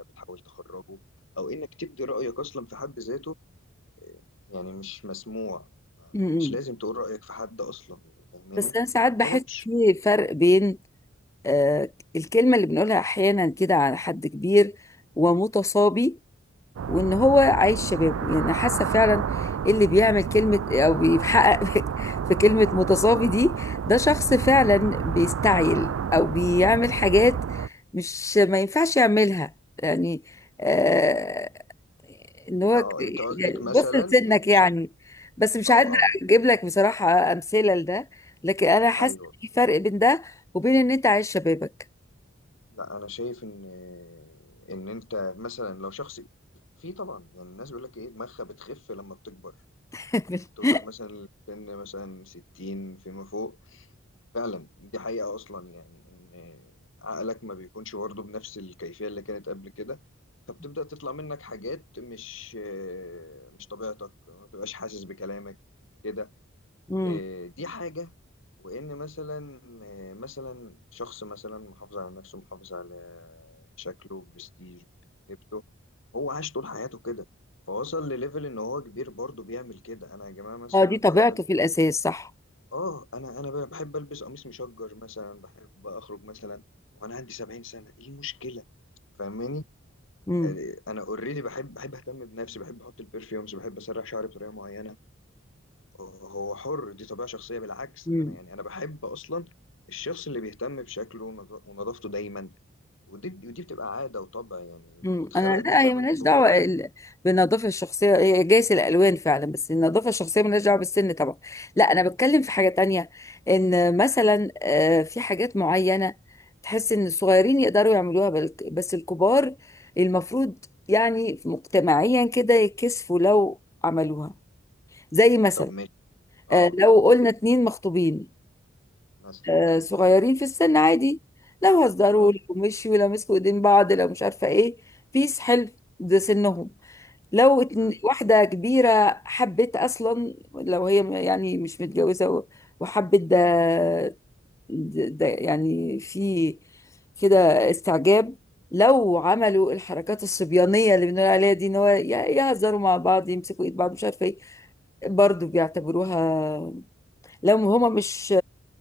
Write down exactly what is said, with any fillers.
بتحاول تخرجه، او انك تبدي رايك اصلا في حد ذاته يعني مش مسموع. مش امم لازم تقول رايك في حد اصلا، بس فاهماني؟ انا ساعات بحس معرفش. في فرق بين آه الكلمة اللي بنقولها احيانا كده على حد كبير ومتصابي، وان هو عايش شبابه. يعني أنا حاسه فعلا اللي بيعمل كلمه او بيحقق في كلمه متصافي دي، ده شخص فعلا بيستعجل او بيعمل حاجات مش ما ينفعش يعملها. يعني آه ان هو ك- اه انت يعني قصدك بص مثلا لسنك ش... يعني. بس مش قادره اه اجيب لك بصراحه امثله لده، لكن انا حاسه ايوه. في فرق بين ده وبين ان انت عايش شبابك. لا انا شايف ان ان انت مثلا لو شخص في طبعا يعني الناس بيقول لك ايه دماغها بتخف لما بتكبر، لما بتوصل مثلا سن مثلا ستين فيما فوق. فعلا دي حقيقة اصلا، يعني ان عقلك ما بيكونش برضه بنفس الكيفية اللي كانت قبل كده، فبتبدأ تطلع منك حاجات مش مش طبيعتك، ما بتبقاش حاسس بكلامك كده. امم إيه، دي حاجة. وإن مثلا إيه، مثلا شخص مثلا محافظ على نفسه، محافظ على شكله، برستيج، هيبته، هو عاش طول حياته كده، فوصل لليفل إن هو كبير برضه بيعمل كده. أنا يا جماعة اه، دي مثلا بحب، طبيعته في الاساس، صح. آه أنا أنا بحب ألبس قميص مشجر مثلا، بحب أخرج مثلا وأنا عندي سبعين سنة، إيه المشكلة؟ فاهماني؟ امم يعني أنا أوريدي بحب بحب أهتم بنفسي، بحب أحط البرفيومز، بحب أسرح شعري بطريقة معينة. هو حر، دي طبيعة شخصية. بالعكس أنا يعني أنا بحب أصلا الشخص اللي بيهتم بشكله ونظ- ونظافته دايما. ودي ودي بتبقى عادة وطبع يعني، مم. انا واتخلقت لا، هي فعلا ملهاش دعوه طبيعي. ال- بالنظافه الشخصيه. هي جايز الالوان فعلا، بس النظافه الشخصيه ملهاش دعوه بالسن طبعا. لا، انا بتكلم في حاجه تانية. ان مثلا آه، في حاجات معينه تحس ان الصغيرين يقدروا يعملوها، بل- بس الكبار المفروض يعني مجتمعيا كده يكسفوا لو عملوها. زي طب مثلا ماشي. آه، اه لو قلنا اتنين مخطوبين مثلا. آه، صغيرين في السن عادي، لو هزروا، اه لو مشيوا، لو مسكوا ايدين بعض، لو مش عارفه ايه، بيس حلو، ده سنهم. لو اتن- مم. واحده كبيره حبت اصلا، لو هي يعني مش متجوزه و- وحبت ده، ده ده يعني في كده استعجاب. لو عملوا الحركات الصبيانيه اللي بنقول عليها دي، ان هو ي- يهزروا مع بعض، يمسكوا ايد بعض، مش عارفه ايه، برضه بيعتبروها. لو هما مش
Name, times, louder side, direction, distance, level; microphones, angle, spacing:
voice 1, 0.2-1.0 1.3-3.3 4.0-4.2 4.5-5.7 6.0-8.8 9.2-9.7 32.7-34.6 35.7-36.1 39.0-39.3 42.7-46.3 46.8-49.6 50.6-53.9 54.3-56.7 57.0-60.0 60.5-65.6 66.0-66.3 67.0-68.1 68.6-74.8 75.3-75.6 76.1-77.2 77.7-81.4 82.7-86.6 87.0-88.6 89.2-89.6 90.4-95.0 96.0-99.5 99.9-102.6 103.1-106.4 125.6-125.9 126.5-126.8 127.1-127.2 129.2-129.5 132.1-132.3 137.8-138.0, left 2 dB, 75° left, 4.3 m, -36 dB
voice 2, 6.1-6.5 8.6-9.4 9.7-10.8 11.4-11.9 12.1-14.7 15.2-16.2 16.9-29.5 29.8-30.2 30.6-31.5 32.5-38.0 38.4-39.1 39.6-41.7 49.9-50.8 66.9-67.2 80.7-82.3 90.3-90.5 98.1-98.3 105.0-106.8 107.2-116.1 116.6-119.5 120.0-120.5 120.9-123.6 123.8-124.3 125.1-125.7 126.5-128.3 129.4-131.2 131.6-134.8 135.1-135.7 136.0-137.0 137.3-142.4 142.8-144.1 144.7-146.6 147.2-148.3 148.7-154.6 155.0-156.8 157.4-158.4, left 2 dB, 15° left, 0.5 m, -21 dB
sound 1, 16.8-27.7, right 7 dB, 85° right, 0.4 m, -29 dB
head